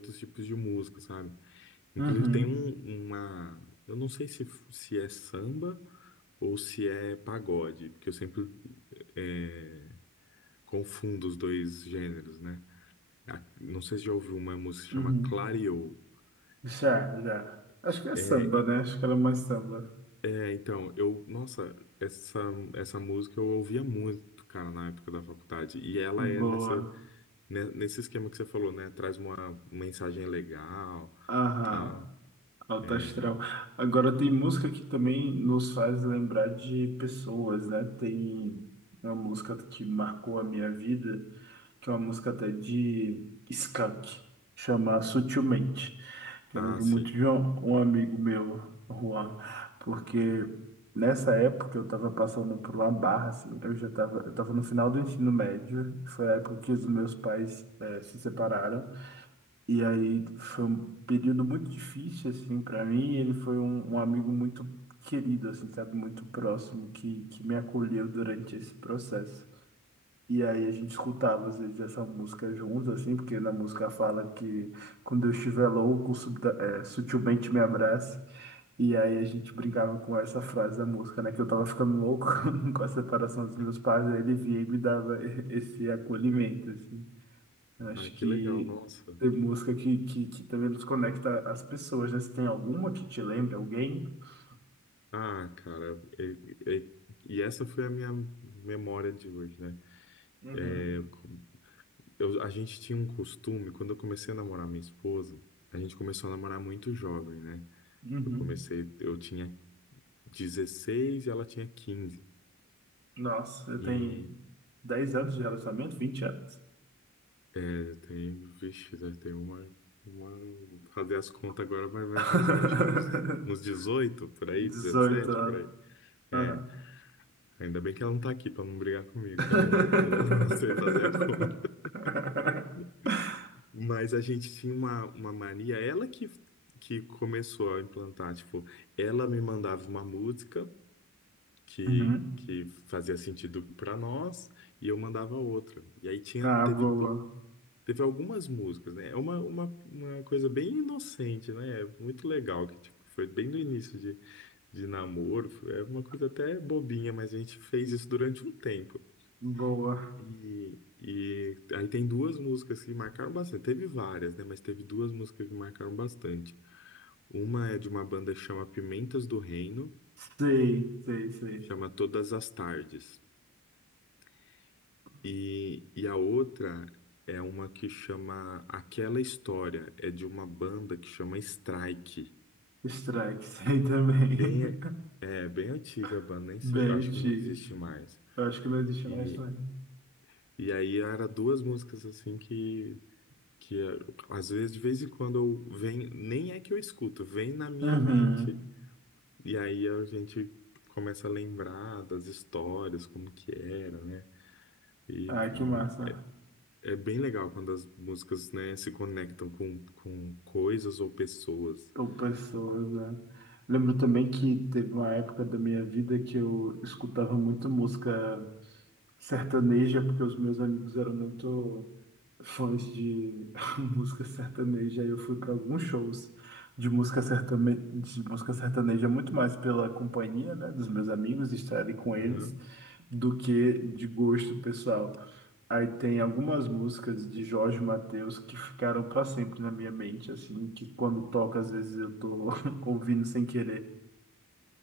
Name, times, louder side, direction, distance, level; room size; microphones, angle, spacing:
voice 1, 0.0-6.1 6.4-10.0 10.7-12.6 13.3-16.0 18.1-18.6 20.2-24.2 24.5-26.9 27.5-31.3 31.7-32.1 32.8-33.2 46.6-47.1 87.8-89.2 93.9-94.0 95.1-96.9 97.2-100.2 100.5-101.4 102.2-105.4 105.7-107.7 108.3-109.6 110.3-112.2 113.8-114.3 117.5-119.7 120.1-123.0 123.5-125.7 126.0-126.6 126.9-127.1 127.6-131.5 132.8-133.1 133.7-136.3 136.8-140.7 141.7-142.2 142.5-147.1 147.9-152.8 153.2-158.9 160.2-169.9 171.7-173.2 175.2-176.9 177.3-182.3 184.3-184.7 185.2-188.1 189.1-189.4 190.6-193.0 193.6-198.6 199.4-200.5 201.0-204.2 204.5-204.6 205.1-206.2 206.8-211.8 232.1-232.6, left 4 dB, 60° left, 0.7 m, -35 dB
voice 2, 2.0-2.5 14.9-15.3 16.6-17.6 17.8-19.9 26.2-26.8 31.3-31.9 32.7-38.6 39.0-43.2 43.5-44.2 44.6-50.5 50.9-59.3 59.7-64.7 65.0-69.3 70.3-87.0 87.8-88.7 89.2-94.4 100.4-100.9 108.0-108.5 113.2-114.2 114.8-116.4 122.2-123.5 124.6-125.6 126.3-126.6 129.4-131.5 131.9-132.7 133.1-133.5 141.9-142.2 146.4-147.2 159.4-160.1 170.4-171.6 182.8-184.7 186.0-186.1 186.6-187.6 188.4-189.7 197.8-198.5 205.3-206.2 212.0-218.5 219.2-221.9 222.4-235.4 235.7-243.8, right 2 dB, 50° right, 2.1 m, -30 dB
24.5 x 15.5 x 8.0 m
head